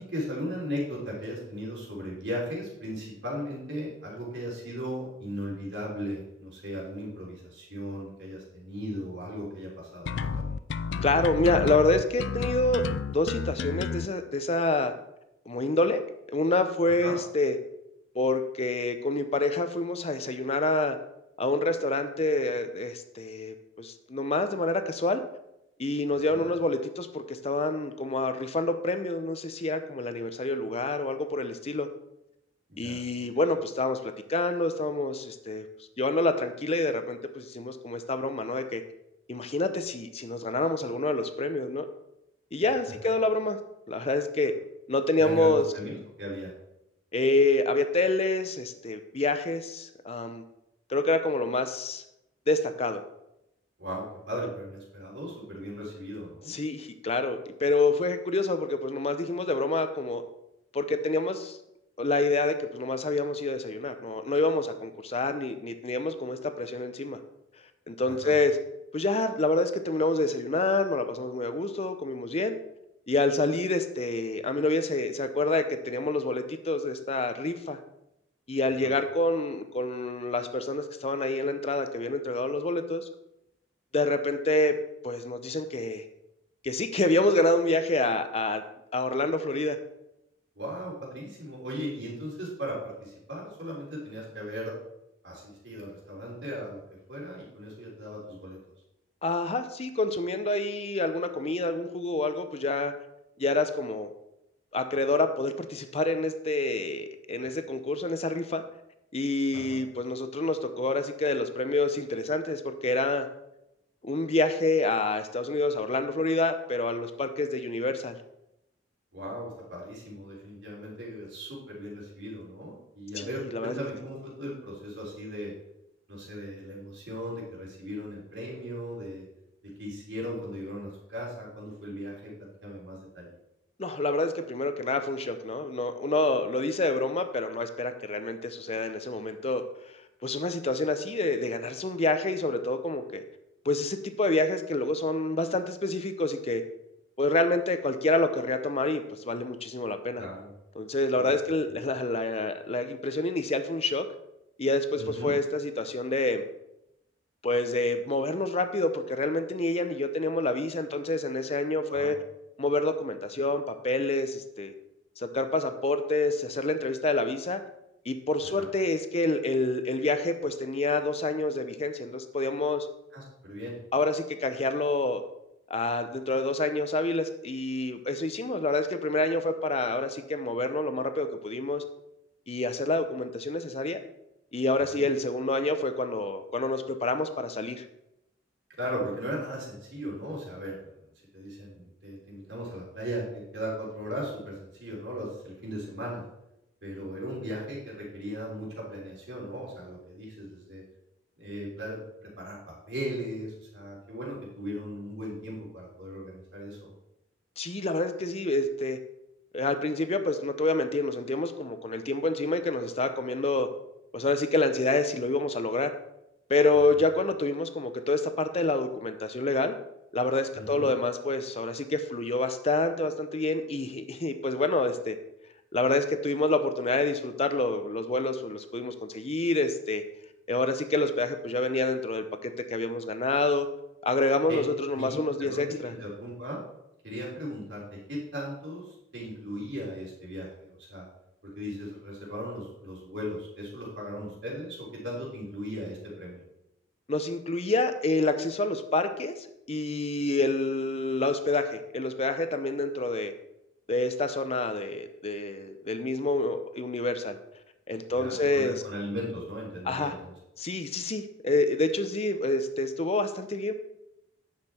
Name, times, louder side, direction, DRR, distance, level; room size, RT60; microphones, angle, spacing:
voice 1, 0.0-10.5 17.0-17.1 26.3-26.5 32.8-33.0 33.4-33.5 45.2-46.5 53.8-56.5 68.1-68.3 78.8-78.9 90.6-94.7 95.2-96.8 97.1-98.6 107.4-107.5 109.5-109.8 119.1-125.5 126.1-129.2 129.6-133.3 150.2-150.5 151.2-151.3 155.0-155.3 161.9-162.1 168.4-168.7 173.1-173.8 184.9-185.1 188.8-190.9 191.3-196.2 196.8-200.8 201.4-206.9 220.5-220.9 234.5-234.6 234.9-236.6 237.0-237.8 238.1-241.1 241.4-246.4 258.2-260.3, equal, 80° right, -3 dB, 3.5 m, -37 dB
sound 1, 10.1-14.1, left 5 dB, 80° left, 0.4 m, -31 dB
voice 2, 11.0-12.8 13.1-14.9 15.5-16.0 16.3-17.5 18.1-21.0 21.4-25.2 25.8-31.9 32.8-35.7 36.0-38.8 39.3-41.9 42.5-43.6 43.9-44.5 44.9-45.6 47.1-50.4 50.9-52.0 52.5-53.0 56.5-60.2 60.7-61.6 62.0-67.2 67.9-68.6 68.9-72.6 73.1-77.8 78.5-83.1 83.9-84.8 85.0-86.0 86.6-88.6 88.9-89.8 99.2-102.9 103.4-104.1 104.7-108.6 109.1-113.3 114.0-118.1 123.2-123.7 133.8-139.6 140.2-143.2 143.6-146.6 147.2-150.2 150.8-154.1 154.6-156.4 157.4-162.2 162.6-164.7 165.2-167.6 168.1-172.9 173.9-175.2 175.7-181.8 182.5-184.0 184.5-187.8 207.6-209.0 209.5-213.7 214.1-215.9 216.5-219.8 220.1-225.2 225.7-230.0 230.5-233.7 234.0-235.9 247.1-249.3 249.7-253.3 253.9-257.4 257.9-258.8 259.9-260.1 260.6-263.7, left 2 dB, 35° left, 10 dB, 0.7 m, -27 dB
9.9 x 6.6 x 4.3 m, 0.85 s
head